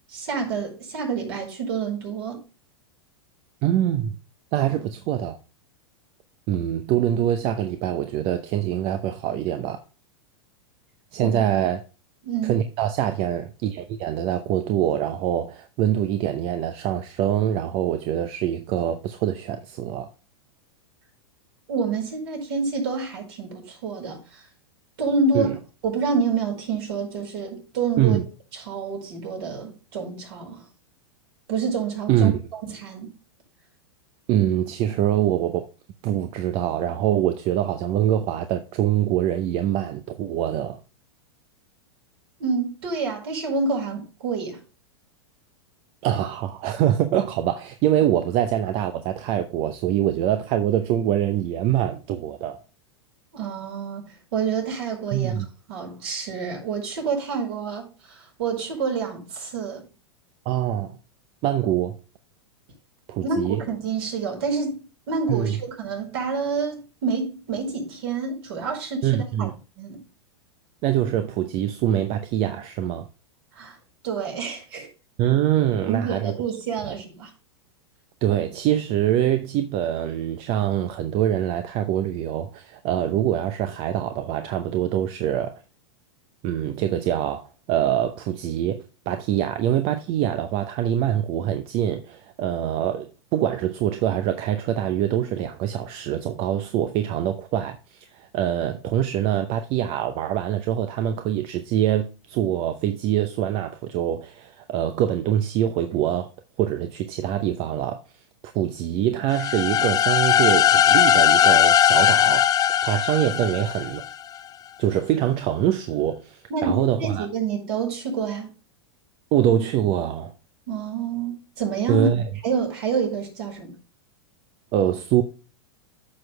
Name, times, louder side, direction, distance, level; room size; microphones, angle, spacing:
voice 1, 0.0-2.4 11.2-11.4 12.2-12.6 21.7-24.4 25.0-25.6 25.8-28.2 28.5-30.6 31.5-33.1 42.4-44.6 53.3-59.8 63.2-69.5 69.8-70.0 73.5-73.8 74.0-74.9 75.9-77.3 116.5-118.5 120.7-122.1 122.4-123.7, right 5 dB, 60° right, 4.8 m, -28 dB
voice 2, 3.6-4.2 4.5-5.4 6.5-9.8 11.1-11.8 12.4-20.1 25.3-25.5 28.0-28.2 32.1-32.3 34.3-35.7 36.0-40.8 46.0-52.6 55.1-55.5 60.5-61.0 61.4-62.0 63.1-63.7 65.3-65.6 69.0-69.5 70.8-73.1 75.2-76.3 76.8-76.9 78.2-85.6 86.4-106.3 106.6-108.0 108.4-114.0 114.8-117.3 119.3-120.3 121.9-122.2 124.7-125.2, right 11 dB, 40° right, 0.7 m, -24 dB
sound 1, 109.3-114.2, left 10 dB, 25° left, 0.6 m, -19 dB
14.5 x 6.2 x 2.2 m
hypercardioid pair, 100°, 15 cm